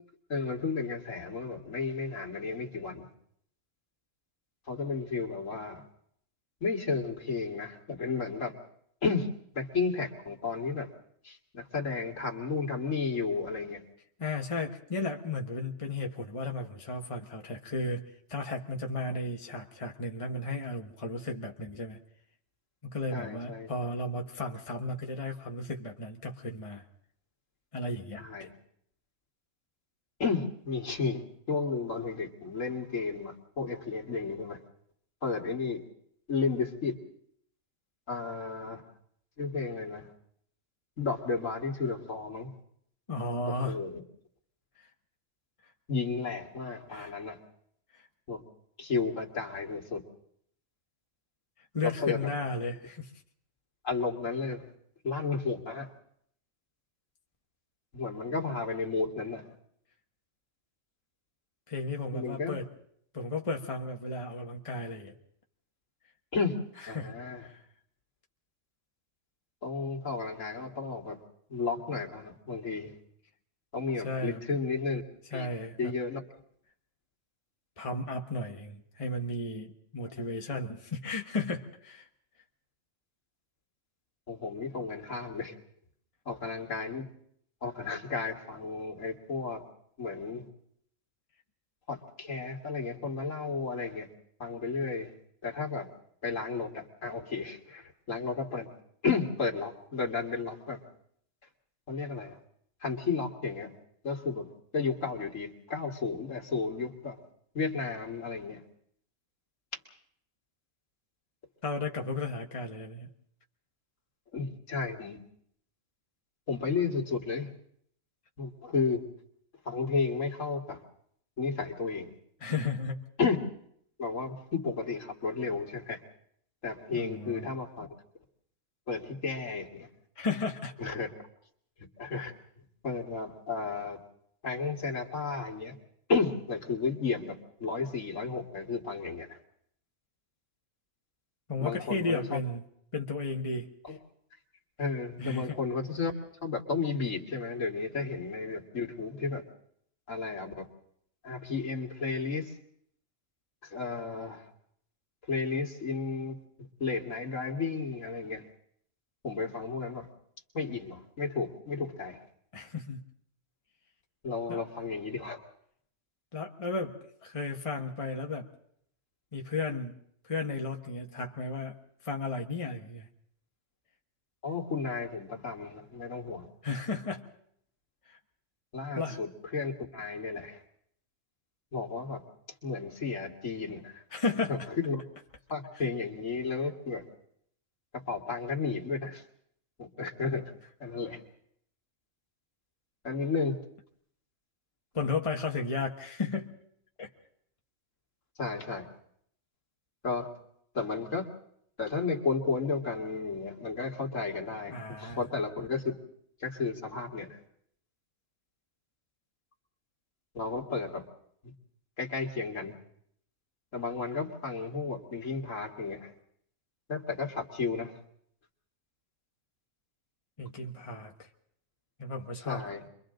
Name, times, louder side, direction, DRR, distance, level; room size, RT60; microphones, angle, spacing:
voice 1, 0.3-3.1 4.7-5.8 6.6-8.5 9.0-9.3 9.5-10.9 11.2-13.8 23.1-23.7 28.2-28.5 30.2-34.6 35.2-35.8 36.3-37.0 38.1-38.8 39.4-40.1 41.0-42.5 43.5-44.0 45.9-47.4 48.3-48.4 48.8-50.0 51.8-52.2 53.8-54.7 55.0-55.9 57.9-59.5 62.1-62.6 66.3-66.6 66.9-67.5 69.6-71.2 71.5-72.9 73.7-75.0 75.3-75.5 75.8-76.2 84.3-85.5 86.3-87.0 87.6-89.6 90.0-90.5 91.9-94.1 94.4-95.1 95.4-95.9 96.2-98.7 99.0-100.8 101.9-102.4 102.8-103.7 104.0-104.5 104.7-107.2 107.5-108.6 114.3-115.2 116.5-117.5 118.4-119.0 119.7-120.8 121.4-122.1 123.2-123.4 124.0-126.0 126.6-127.9 128.9-129.9 130.8-131.1 132.0-132.3 132.8-134.0 134.4-135.8 136.1-139.4 141.6-142.4 143.9-144.0 144.8-146.1 146.4-149.4 150.1-150.7 151.2-152.5 153.6-154.5 155.3-158.5 159.2-160.1 160.5-162.2 164.2-165.4 174.4-176.5 178.7-180.6 181.7-182.2 182.6-184.0 184.5-185.0 185.5-187.0 187.9-189.2 189.8-190.5 190.8-191.2 193.0-193.6 198.4-198.9 200.0-200.3 200.7-201.3 201.8-205.9 206.4-207.4 210.3-211.0 211.4-211.5 212.0-212.7 213.7-216.1 216.9-218.0 222.5-222.9, left 4 dB, 65° left, 1 dB, 2.5 m, -33 dB
voice 2, 14.2-22.0 22.8-26.8 27.7-28.5 43.1-43.8 44.8-44.9 46.9-47.1 48.0-48.1 51.7-53.1 61.7-62.7 63.1-65.1 66.9-67.2 67.4-67.6 74.0-74.4 75.3-75.9 77.8-82.1 111.6-113.1 122.4-123.0 126.9-127.5 130.2-130.7 141.5-142.6 142.9-144.0 145.2-145.6 162.5-163.0 164.5-164.7 166.3-168.5 169.3-171.7 172.0-173.1 176.6-177.3 178.1-178.2 178.9-179.2 184.1-184.7 194.9-196.6 197.0-197.1 204.7-205.2 220.4-221.3 222.0-222.6, left 3 dB, 25° left, 1 dB, 1.4 m, -34 dB
30.0 x 23.5 x 3.9 m, 0.67 s
omnidirectional pair, 1.4 m